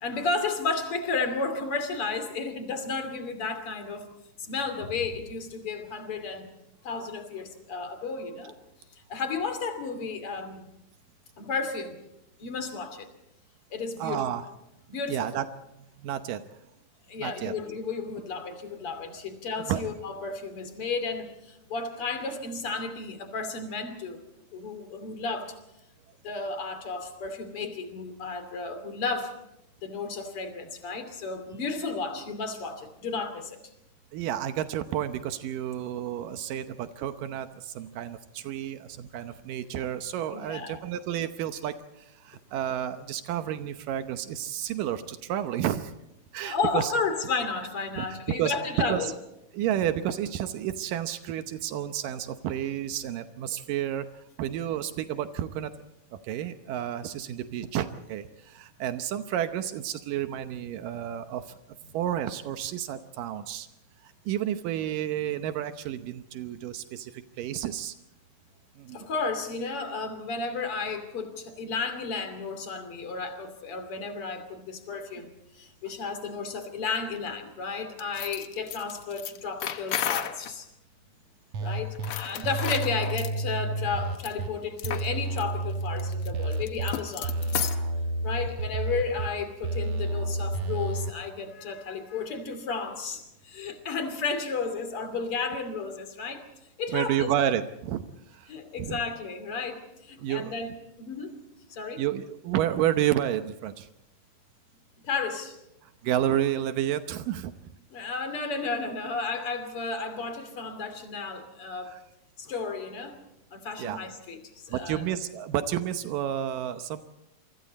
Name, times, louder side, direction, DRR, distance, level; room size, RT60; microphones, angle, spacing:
voice 1, 0.0-4.1 4.4-6.5 6.8-8.6 9.1-10.7 11.4-12.0 12.4-13.1 13.7-14.3 14.9-15.4 17.1-24.2 24.5-25.6 26.2-29.4 29.8-33.6 40.3-40.8 46.4-49.1 61.9-62.0 68.9-80.7 81.6-87.4 88.2-96.4 96.8-97.3 98.5-101.3 101.7-102.0 105.0-105.6 107.9-112.0 112.4-113.2 113.5-115.0, left 4 dB, 45° left, 8 dB, 3.4 m, -33 dB
voice 2, 14.0-14.5 15.1-15.5 16.0-16.4 17.2-17.5 19.7-19.8 34.1-45.9 46.3-46.9 48.0-48.1 48.4-48.5 48.9-49.1 49.5-54.1 54.4-55.7 56.1-61.5 61.9-63.7 64.0-67.9 68.8-69.1 96.9-98.0 98.3-98.5 98.8-99.0 100.2-100.5 102.0-103.9 105.8-107.5 111.9-112.0 113.8-114.0 114.7-117.0, right 11 dB, 85° right, 9 dB, 2.6 m, -31 dB
sound 1, 78.0-80.5 81.9-83.3 84.1-84.3 84.8-85.1 85.4-85.5 85.8-87.9, left 10 dB, 65° left, 1.4 m, -33 dB
sound 2, 81.5-82.1 82.4-84.5 84.8-86.9 87.2-89.3 89.6-91.1, right 2 dB, 60° right, 2.2 m, -30 dB
28.5 x 24.0 x 4.2 m, 0.88 s
omnidirectional pair, 3.8 m